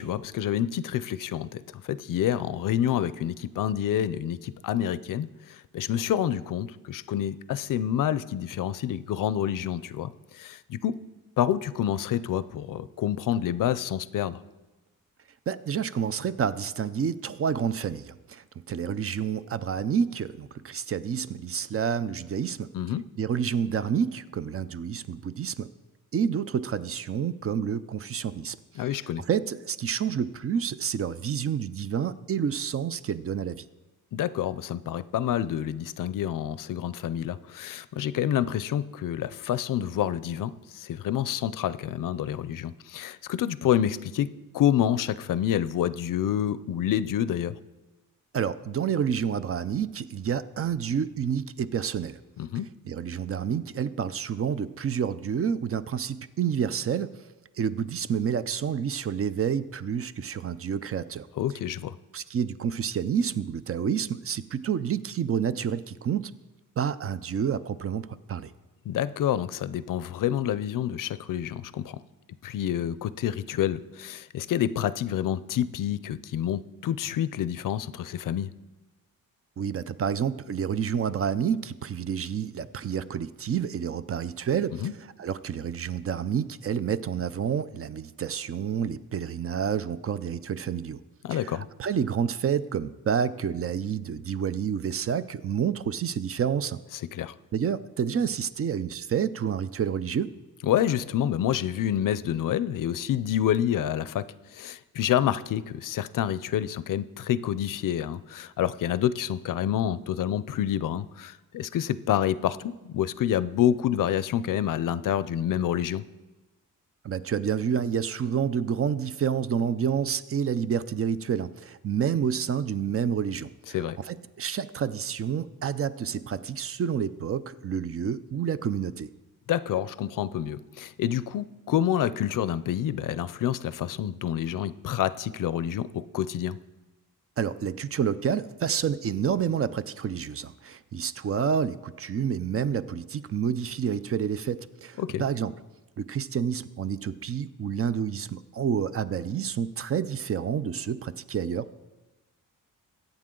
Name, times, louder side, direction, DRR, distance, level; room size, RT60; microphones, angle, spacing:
voice 1, 0.0-10.9 11.4-14.4 22.7-23.0 28.8-29.2 34.1-47.6 52.4-52.7 61.4-62.0 68.9-72.0 72.4-78.5 84.8-84.9 91.2-91.7 97.1-97.3 100.6-116.0 123.7-124.0 129.5-136.6 145.0-145.2, left 10 dB, 65° left, 16 dB, 0.5 m, -28 dB
voice 2, 15.5-22.7 23.2-25.7 26.1-28.6 29.3-33.7 48.3-52.2 52.9-57.1 57.6-61.3 62.1-66.3 66.8-68.5 79.6-84.9 85.2-91.0 91.3-96.8 97.5-100.3 117.0-129.1 137.4-145.5 146.0-151.7, right 8 dB, 40° right, 14 dB, 0.4 m, -29 dB
21.5 x 8.8 x 3.8 m, 1.1 s
wide cardioid pair, 150°, 35 cm